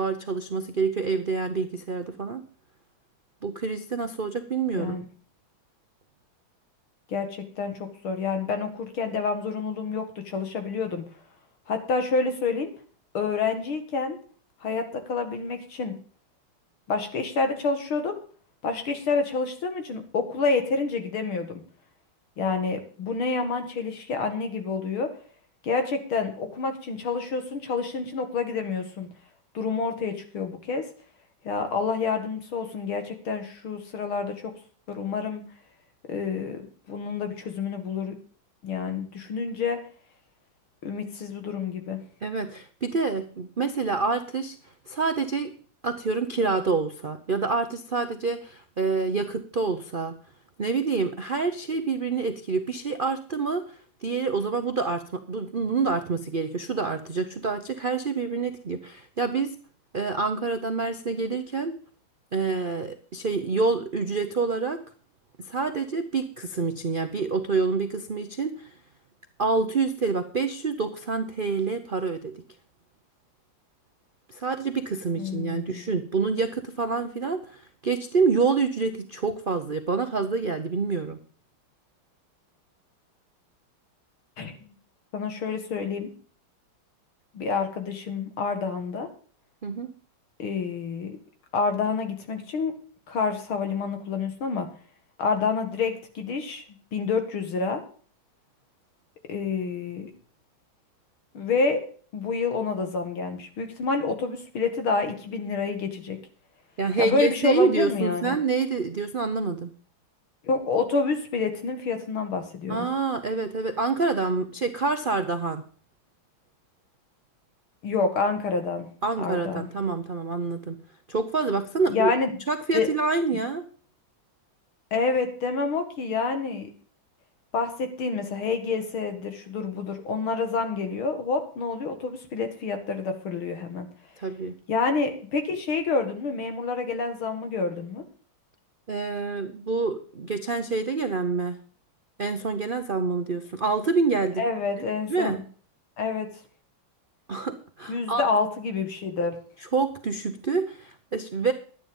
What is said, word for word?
ağır çalışması gerekiyor evde, yani bilgisayarda falan. Bu krizde nasıl olacak bilmiyorum. Yani. Gerçekten çok zor. Yani ben okurken devam zorunluluğum yoktu. Çalışabiliyordum. Hatta şöyle söyleyeyim. Öğrenciyken hayatta kalabilmek için başka işlerde çalışıyordum. Başka işlerde çalıştığım için okula yeterince gidemiyordum. Yani bu ne yaman çelişki anne gibi oluyor. Gerçekten okumak için çalışıyorsun. Çalıştığın için okula gidemiyorsun. Durumu ortaya çıkıyor bu kez. Ya Allah yardımcısı olsun. Gerçekten şu sıralarda çok zor. Umarım Ee, bunun da bir çözümünü bulur. Yani düşününce ümitsiz bir durum gibi. Evet. Bir de mesela artış sadece atıyorum kirada olsa ya da artış sadece e, yakıtta olsa, ne bileyim, her şey birbirini etkiliyor. Bir şey arttı mı diğeri, o zaman bu da artma, bunun da artması gerekiyor. Şu da artacak, şu da artacak. Her şey birbirini etkiliyor. Ya biz e, Ankara'dan Mersin'e gelirken e, şey yol ücreti olarak sadece bir kısım için, yani bir otoyolun bir kısmı için altı yüz TL, bak beş yüz doksan TL para ödedik. Sadece bir kısım için. Hmm. Yani düşün. Bunun yakıtı falan filan geçtim. Yol ücreti çok fazla. Bana fazla geldi, bilmiyorum. Sana şöyle söyleyeyim. Bir arkadaşım Ardahan'da. Hı hı. Ee, Ardahan'a gitmek için Kars Havalimanı'nı kullanıyorsun ama Ardahan'a direkt gidiş bin dört yüz lira. Ee, ve bu yıl ona da zam gelmiş. Büyük ihtimalle otobüs bileti daha iki bin lirayı geçecek. Yani ya böyle bir şey mi diyorsun yani? Sen neydi diyorsun, anlamadım. Yok, otobüs biletinin fiyatından bahsediyorum. Aa, evet evet. Ankara'dan şey Kars Ardahan. Yok, Ankara'dan. Ankara'dan. Ardahan. Tamam tamam, anladım. Çok fazla, baksana. Yani uçak fiyatıyla e, aynı ya. Evet, demem o ki yani bahsettiğim mesela H G S'dir, şudur budur, onlara zam geliyor. Hop, ne oluyor? Otobüs bilet fiyatları da fırlıyor hemen. Tabii. Yani peki şey gördün mü? Memurlara gelen zammı gördün mü? Ee, bu geçen şeyde gelen mi? En son gelen zam mı diyorsun? altı bin geldi. Evet, en son. Mi? Evet. yüzde altı gibi bir şeydi. Çok düşüktü. Ve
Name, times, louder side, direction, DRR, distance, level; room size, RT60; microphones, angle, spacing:
voice 1, 0.0-2.4 3.4-5.0 42.2-44.6 44.9-45.5 45.8-50.1 50.6-59.5 59.9-61.8 62.3-64.8 65.5-68.7 69.4-72.4 74.3-81.2 89.6-89.9 106.8-109.7 112.7-115.6 119.0-120.8 121.1-122.1 122.5-123.6 134.2-134.6 138.9-141.6 142.2-144.5 144.8-145.4 147.3-148.2 149.7-151.5, right 4 dB, 60° right, 8 dB, 0.5 m, -27 dB
voice 2, 4.7-5.0 7.1-7.8 8.0-11.0 11.7-12.7 13.1-14.2 14.6-15.9 16.9-18.1 18.6-21.6 22.4-25.1 25.6-29.1 29.5-30.8 31.4-34.5 34.9-35.4 36.1-36.6 36.9-38.1 38.6-39.8 40.8-42.0 75.2-75.9 84.4-84.7 85.1-86.1 87.3-89.1 90.4-91.2 91.5-92.7 93.1-94.7 95.2-96.6 96.9-97.8 99.3-100.1 101.3-106.2 107.0-108.4 110.4-112.9 117.8-118.9 119.2-119.7 121.9-122.3 122.7-122.9 124.9-126.7 127.5-133.9 134.7-138.0 144.4-145.3 146.0-146.3 147.9-149.4, left 4 dB, 85° left, 6 dB, 2.8 m, -28 dB
11.5 x 9.9 x 5.3 m, 0.43 s
omnidirectional pair, 2.3 m